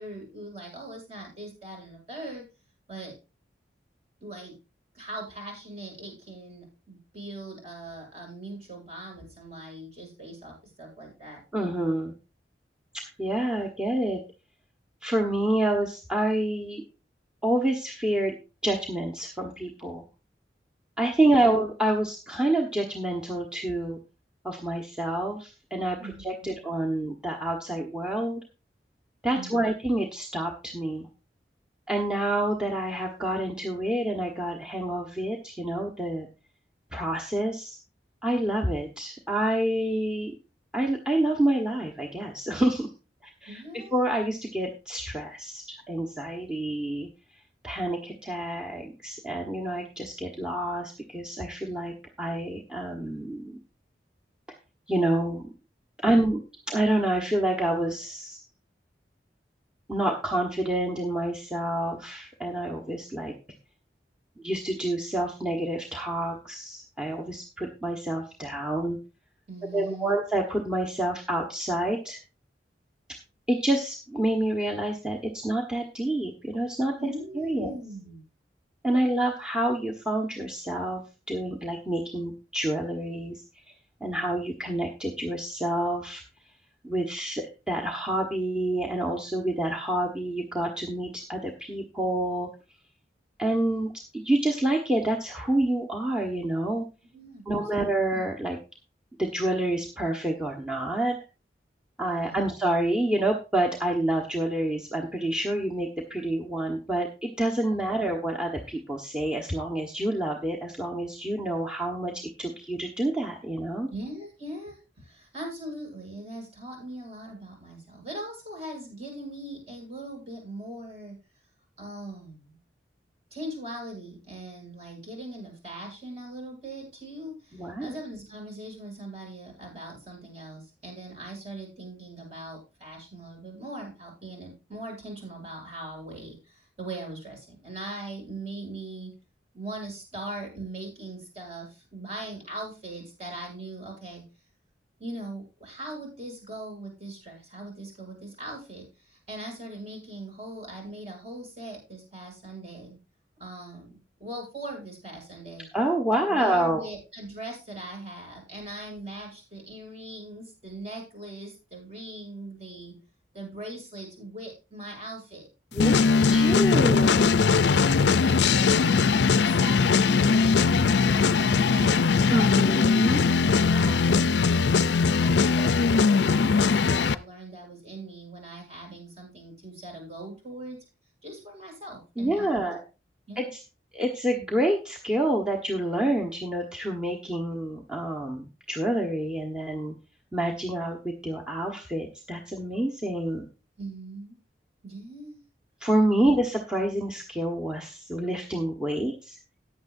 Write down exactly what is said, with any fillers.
or you're like, oh, it's not this, that, and the third, but like how passionate it can build a, a mutual bond with somebody just based off of stuff like that. Mhm. Yeah, I get it. For me, I was I always feared judgments from people. I think I, w- I was kind of judgmental too of myself, and I Mm-hmm. projected on the outside world. That's what I think it stopped me. And now that I have got into it and I got hang of it, you know, the process, I love it. I I I love my life, I guess. Yeah. Before I used to get stressed, anxiety, panic attacks, and you know, I just get lost because I feel like I um you know, I'm I don't know, I feel like I was not confident in myself, and I always like used to do self negative talks. I always put myself down. But then Mm-hmm. once I put myself outside, it just made me realize that it's not that deep, you know, it's not that serious. Mm. And I love how you found yourself doing like making jewelries and how you connected yourself with that hobby, and also with that hobby you got to meet other people and you just like it. That's who you are, you know. Yeah, No most matter like the jewelry is perfect or not. I, I'm definitely. sorry, you know, but I love jewelries. I'm pretty sure you make the pretty one, but it doesn't matter what other people say as long as you love it, as long as you know how much it took you to do that, you know? Yeah, yeah. Absolutely. It has taught me a lot about myself. It also has given me a little bit more um sensuality and like getting into fashion a little bit too. I was Wow. having this conversation with somebody a- about something else, and then I started thinking about fashion a little bit more, about being in- more intentional about how I weigh the way I was dressing, and I made me want to start making stuff, buying outfits that I knew. Okay, you know, how would this go with this dress? How would this go with this outfit? And I started making whole, I made a whole set this past Sunday. Um, well, four this past Sunday Oh, to wear wow. with a dress that I have. And I matched the earrings, the necklace, the ring, the the bracelets with my outfit. Look at you. Exactly. Mhm. Exactly. And that's something I learned that was in me when I having something to set a goal towards just for myself and me. Yeah. You know? It's it's a great skill that you learned, you know, through making um, jewelry and then matching out with your outfits. That's amazing. Hmm. Yeah. For me, the surprising skill was lifting weights.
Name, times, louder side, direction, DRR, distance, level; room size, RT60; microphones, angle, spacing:
voice 1, 0.0-2.4 2.9-3.1 4.2-4.5 4.9-11.4 26.0-26.6 29.3-29.7 43.5-43.9 56.0-56.3 69.5-70.2 77.0-78.3 97.1-97.9 102.3-102.5 108.0-108.1 113.9-121.2 121.8-122.6 123.3-139.1 139.5-144.2 145.0-153.0 153.4-155.7 156.2-162.9 163.3-165.5 167.6-180.8 181.2-182.7 183.3-183.5 193.8-194.4 194.8-195.4 196.2-196.3, right 1 dB, 40° right, 0 dB, 7.8 m, -40 dB
voice 2, 11.5-12.1 13.2-14.2 15.0-16.8 17.4-20.0 21.0-24.0 24.4-28.4 29.2-31.1 31.9-36.3 36.9-37.8 38.2-40.3 40.7-42.9 43.4-47.1 47.6-53.6 54.9-55.5 56.0-58.4 59.9-63.3 64.4-69.0 69.7-72.2 73.5-77.7 78.8-81.0 81.3-83.4 84.0-86.2 86.8-92.5 93.4-96.8 97.5-98.6 99.2-101.2 102.0-112.1 112.4-113.9 127.5-128.0 155.7-156.8 165.7-165.9 166.3-167.3 172.3-173.2 182.2-182.8 183.4-183.5 183.9-189.9 190.3-193.5 195.8-199.4, right 1 dB, 5° right, 2 dB, 1.3 m, -28 dB
sound 1, 165.8-177.1, left 5 dB, 75° left, 0.5 m, -21 dB
14.5 x 10.0 x 2.6 m, 0.30 s
head